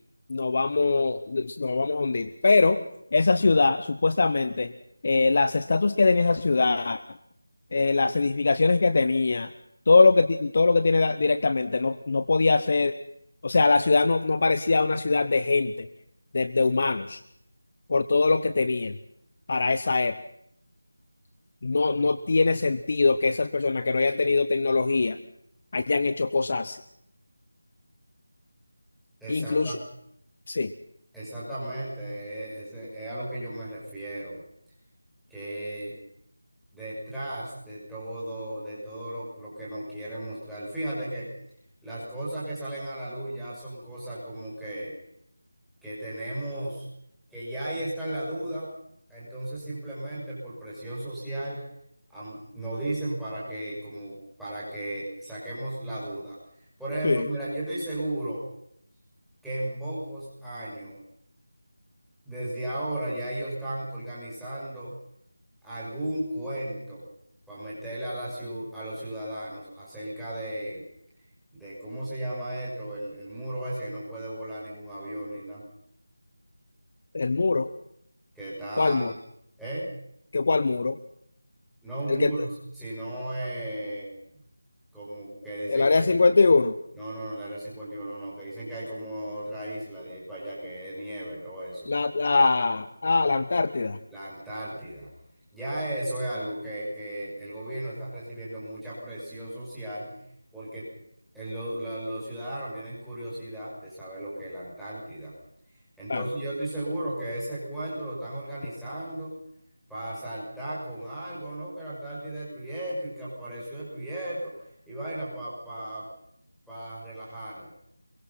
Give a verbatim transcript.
nos vamos, nos vamos a hundir. Pero esa ciudad, supuestamente, eh, las estatuas que tenía esa ciudad, eh, las edificaciones que tenía, todo lo que, ti- todo lo que tiene da- directamente, no, no podía ser, o sea, la ciudad no, no parecía una ciudad de gente, de, de humanos, por todo lo que tenían para esa época. No, no tiene sentido que esas personas que no hayan tenido tecnología hayan hecho cosas así. Incluso, Exacta- sí, exactamente, es, es- es a lo que yo me refiero, que detrás de todo, de todo lo, lo que nos quieren mostrar, fíjate que las cosas que salen a la luz ya son cosas como que, que tenemos, que ya ahí está en la duda, entonces simplemente por presión social am- nos dicen para que, como, para que saquemos la duda. Por ejemplo, sí, mira, yo estoy seguro que en pocos años, desde ahora ya ellos están organizando algún cuento para meterle a, la ciu- a los ciudadanos acerca de, de cómo se llama esto, el, el muro ese que no puede volar ningún avión ni nada, el muro. que ¿Cuál está, muro? ¿eh? ¿Qué cuál muro? No un El que, muro, sino eh, como que el dicen área que, cincuenta y uno. no, no, no, el área cincuenta y uno no, que dicen que hay como otra isla de ahí para allá que es nieve, todo eso. La, la, ah, la Antártida. La Antártida. Ya eso es algo que, que el gobierno está recibiendo mucha presión social porque el- lo- la- los ciudadanos tienen curiosidad de saber lo que es la Antártida. Entonces Claro. yo estoy seguro que ese cuento lo están organizando para saltar con algo, ¿no? Que la Antártida es esto y esto y que apareció esto y esto y vaina para pa, pa- pa relajarnos.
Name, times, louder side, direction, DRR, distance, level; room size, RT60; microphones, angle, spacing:
voice 1, 0.3-2.8 3.1-4.7 5.0-7.0 7.7-9.5 9.9-12.9 13.4-15.9 16.3-17.2 17.9-19.0 19.5-20.1 21.6-25.2 25.7-26.8 29.3-29.8 30.5-30.7 57.0-57.3 77.1-77.7 78.8-79.1 80.3-81.0 82.1-82.3 85.7-86.7 91.9-94.0 106.1-106.2, left 3 dB, 40° left, 12 dB, 1.0 m, -22 dB
voice 2, 29.2-29.8 31.1-34.4 35.3-36.0 36.7-41.3 41.8-45.0 45.8-46.9 47.3-48.7 49.1-51.6 52.1-56.4 56.8-58.4 59.4-61.0 62.2-64.9 65.6-67.1 67.5-70.9 71.5-75.6 78.3-79.1 79.6-80.0 81.8-84.1 84.9-86.2 86.9-91.9 94.1-95.1 95.5-100.1 100.5-100.9 101.3-105.3 106.0-109.4 109.9-116.1 116.7-117.7, right 1 dB, ahead, -11 dB, 6.5 m, -35 dB
25.0 x 23.5 x 5.8 m, 0.71 s
figure-of-eight pair, 170°, 0 cm